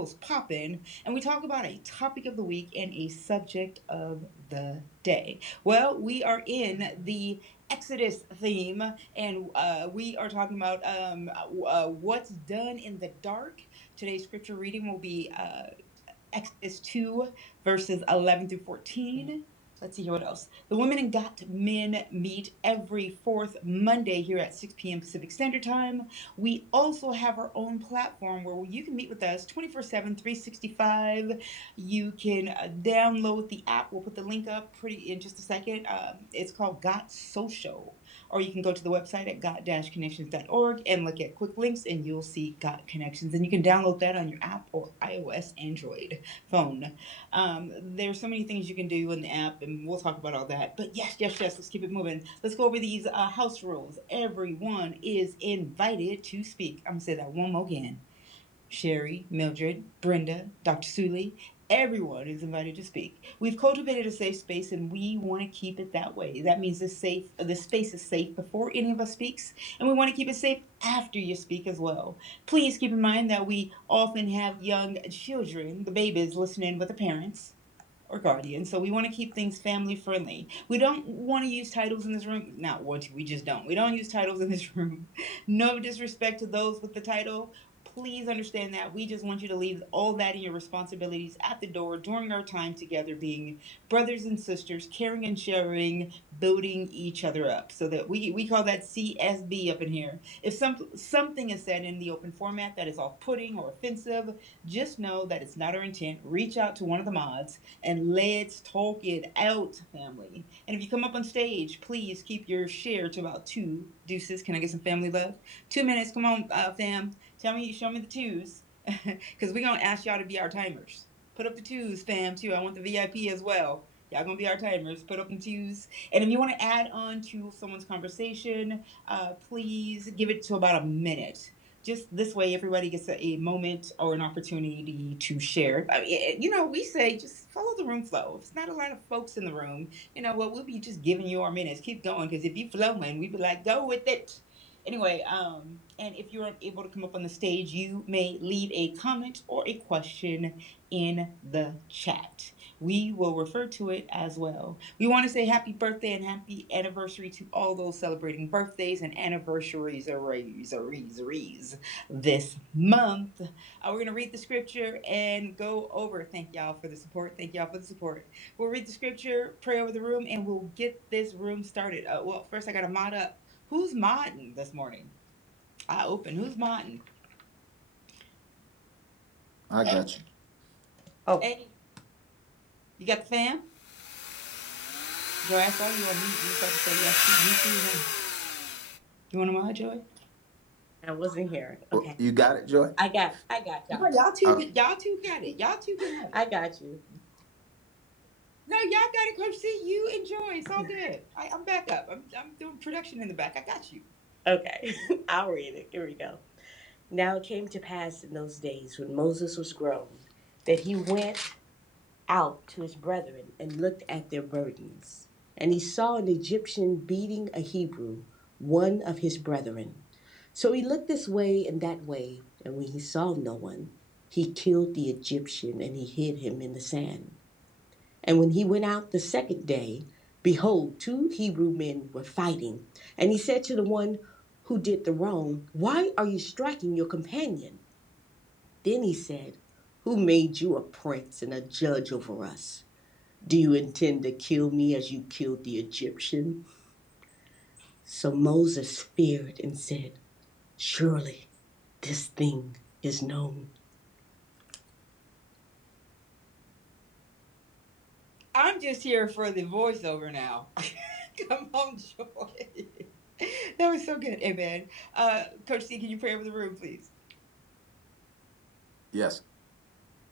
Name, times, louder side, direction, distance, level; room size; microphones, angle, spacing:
voice 1, 0.0-15.7 16.3-19.4 19.8-58.0 58.2-58.4 58.7-77.5 78.1-87.6 88.0-117.1 117.4-118.5 118.8-121.0 121.4-123.8 124.1-131.5 131.8-173.3 173.7-175.1 175.9-177.0 179.8-180.0 181.4-181.5 183.0-183.6 185.4-188.0 189.3-190.0 194.0-196.4 197.1-197.2 198.7-204.0 258.5-263.1 263.4-267.0, right 2 dB, 35° right, 0.7 m, -30 dB
voice 2, 179.7-180.1 191.3-191.4 191.9-192.9 194.4-194.6 269.1-269.4, right 5 dB, 80° right, 0.5 m, -24 dB
sound 1, 184.0-188.9, left 9 dB, 65° left, 0.5 m, -28 dB
voice 3, 191.0-191.8 192.0-192.1 193.0-194.0 196.0-197.0 200.8-201.1 204.4-206.4 206.6-210.2 210.7-211.5 212.3-215.2 215.6-218.2 218.6-219.9 220.3-223.9 224.3-227.2 228.3-230.0 230.4-234.2 234.7-237.7 238.8-239.5 240.1-242.8 243.4-246.5 248.1-250.1 250.8-251.4 252.0-252.7 253.0-253.7, right 1 dB, ahead, 0.8 m, -29 dB
5.4 x 5.3 x 3.5 m
head